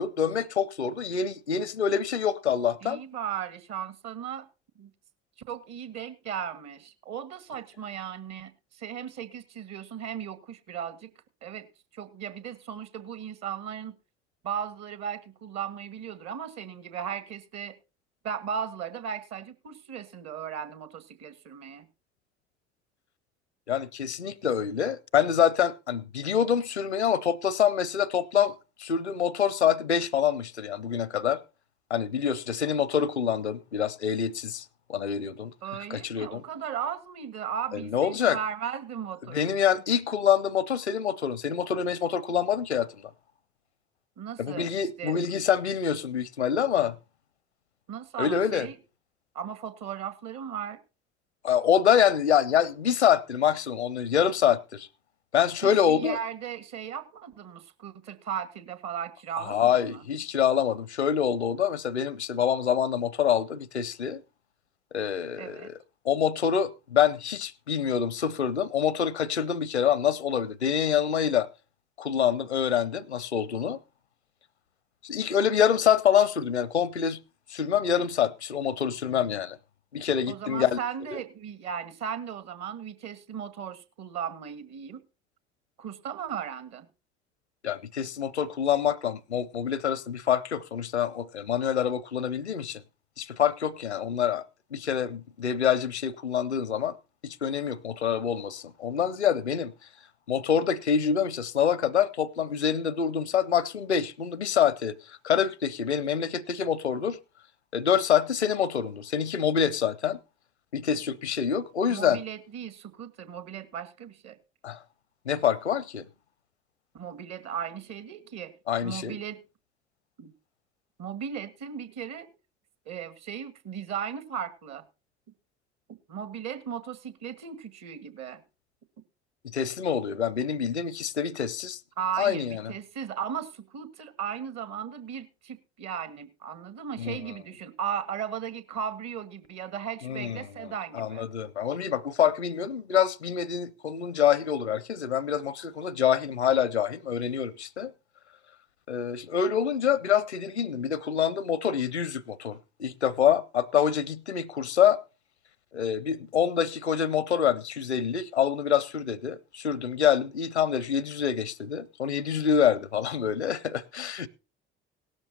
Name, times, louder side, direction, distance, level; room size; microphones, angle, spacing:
voice 1, 0.0-3.0 23.7-31.4 31.9-34.6 34.9-35.5 35.9-36.4 37.8-38.4 39.3-43.0 44.4-46.9 48.2-48.7 51.4-54.9 55.3-56.2 59.4-64.2 64.9-65.8 66.1-71.5 72.0-73.8 75.0-77.2 77.5-79.6 79.9-80.8 81.1-81.2 87.6-92.8 93.2-94.4 94.7-97.0 97.2-99.7 100.3-107.2 107.7-110.2 110.7-112.2 114.6-114.8 115.3-116.1 118.7-119.2 129.5-131.8 132.2-132.7 137.0-137.2 140.0-140.5 140.9-147.9 148.9-155.0 155.7-164.3, left 8 dB, 85° left, 0.6 m, -26 dB
voice 2, 2.8-4.5 4.7-4.9 5.5-11.1 11.4-11.7 11.9-14.0 14.4-17.8 18.2-21.9 35.6-39.5 44.2-44.7 45.0-45.2 47.9-48.8 49.3-50.8 55.6-60.0 65.4-65.7 80.3-85.0 85.8-86.9 111.9-114.4 116.9-119.4 120.2-120.3 121.0-122.3 122.8-124.8 125.9-128.4 132.0-141.3, right 8 dB, 50° right, 1.6 m, -36 dB
17.5 x 12.5 x 2.8 m
figure-of-eight pair, 55°, 33 cm